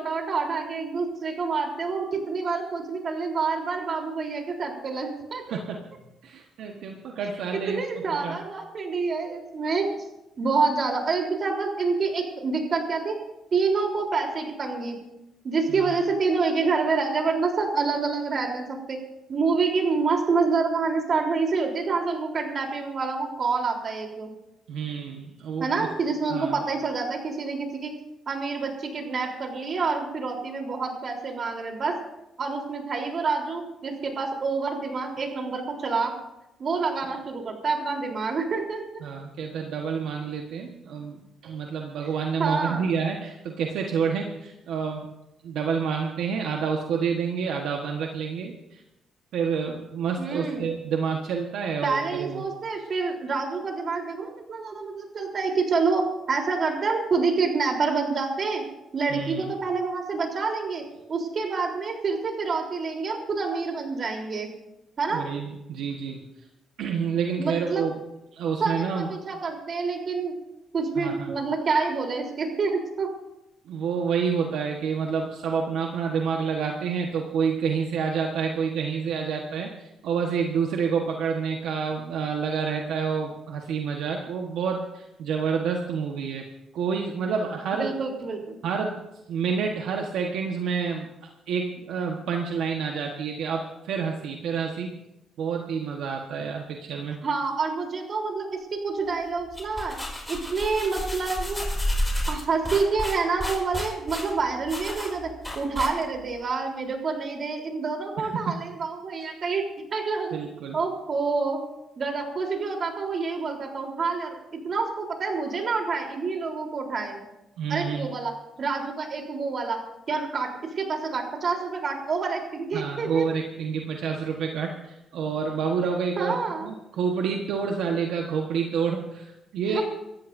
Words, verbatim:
उठा उठा उठा के एक दूसरे को मारते हैं, वो कितनी बार कुछ भी कर ले, बार बार बाबू भैया के सर पे लग जाए। पकड़ साले कितने इसको ज्यादा पकड़। कॉमेडी है इसमें, बहुत ज्यादा। और एक पीछे बस इनकी एक दिक्कत क्या थी, तीनों को पैसे की तंगी, जिसकी वजह से तीनों एक ही घर में रहते हैं, वरना सब अलग अलग रहते हैं सबसे। मूवी की मस्त मजेदार कहानी स्टार्ट वहीं से होती है जहाँ से उनको किडनैपिंग वाला वो कॉल आता है एक, हम्म है ना, कि जिसमें उनको हाँ पता ही चल जाता है किसी ने किसी की अमीर बच्ची किडनैप कर ली और फिरौती में बहुत पैसे मांग रहे बस। और उसमें था ही वो राजू जिसके पास ओवर दिमाग, एक नंबर का चालाक, वो लगाना शुरू करता है अपना दिमाग। हाँ कहता है डबल मांग लेते हैं, मतलब भगवान ने मौका हाँ दिया है तो कैसे छोड़ें, डबल मांगते हैं, आधा उसको दे देंगे आधा अपन रख लेंगे, फिर मस्त उससे दिमाग चलता है। और पहले ये सोचते हैं, फिर राजू का दिमाग देखो कितना ज्यादा मतलब चलता है कि चलो ऐसा करते हैं खुद ही किडनैपर बन जाते हैं, लड़की को तो पहले वहां से बचा लेंगे, उसके बाद में फिर से फिरौती लेंगे और खुद अमीर बन जाएंगे, है ना। जी जी लेकिन खैर मतलब वो उसमें ना पीछा करते हैं लेकिन कुछ भी हाँ हाँ मतलब क्या ही बोले इसके लिए। वो वही होता है कि मतलब सब अपना अपना दिमाग लगाते हैं, तो कोई कहीं से आ जाता है कोई कहीं से आ जाता है, और बस एक दूसरे को पकड़ने का लगा रहता है वो हंसी मजाक। वो बहुत जबरदस्त मूवी है, कोई मतलब हर हर मिनट हर सेकंड्स में एक पंच लाइन आ जाती है कि अब फिर हंसी फिर हंसी, बहुत ही मजा आता है यार पिक्चर में। हाँ और मुझे तो मतलब इसके कुछ डायलॉग्स ना इतने मतलब हंसी के है ना, वो वाले मतलब वायरल भी हो जाते, उठा ले रहे देवा मेरे को नहीं दे, इन दोनों को उठा ले बाबू भैया कहीं। ओहो गजब, कुछ भी होता था वो यही बोलता था उठा ले, इतना उसको पता है मुझे ना उठाए इन्हीं लोगों को उठाए। अरे वो वाला राजू का एक वो वाला यार काट, इसके पैसे काट, पचास रुपए काट, ओवर एक्टिंग के ओवर एक्टिंग के पचास रुपए काट। और बाबूराव का एक हाँ खोपड़ी तोड़ साले का खोपड़ी तोड़, ये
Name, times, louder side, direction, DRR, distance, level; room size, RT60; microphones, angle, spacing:
voice 1, 0.0-5.6 7.5-10.1 10.4-13.2 13.5-15.0 15.4-19.0 19.3-24.3 25.6-27.9 28.3-32.0 32.4-36.1 36.6-39.0 42.4-42.8 50.2-50.6 51.8-58.6 58.9-60.8 61.1-64.5 65.0-65.2 67.4-67.9 68.6-70.4 70.7-73.1 87.7-88.6 97.2-100.0 100.3-101.7 102.3-109.6 109.9-110.4 110.7-111.6 112.0-114.3 114.6-117.2 117.7-118.3 118.6-119.8 120.1-123.3 126.2-126.7 129.7-129.8, right 4 dB, 50° right, 2 dB, 3.6 m, -27 dB
voice 2, 5.5-5.8 6.2-8.4 15.7-16.0 24.7-25.9 26.3-26.6 39.0-45.1 45.4-48.8 49.3-52.4 59.1-59.5 65.1-66.2 66.8-67.9 68.3-69.1 71.0-71.4 73.7-86.5 86.7-87.9 88.6-89.0 89.3-91.1 91.5-95.0 95.4-97.2 108.2-108.5 110.3-110.8 117.6-118.1 122.7-129.8, right 6 dB, 80° right, 1 dB, 1.3 m, -28 dB
sound 1, 99.4-106.3, left 1 dB, 10° left, 4.3 m, -31 dB
28.0 x 14.0 x 2.7 m, 0.94 s
cardioid pair, 90°, 0 cm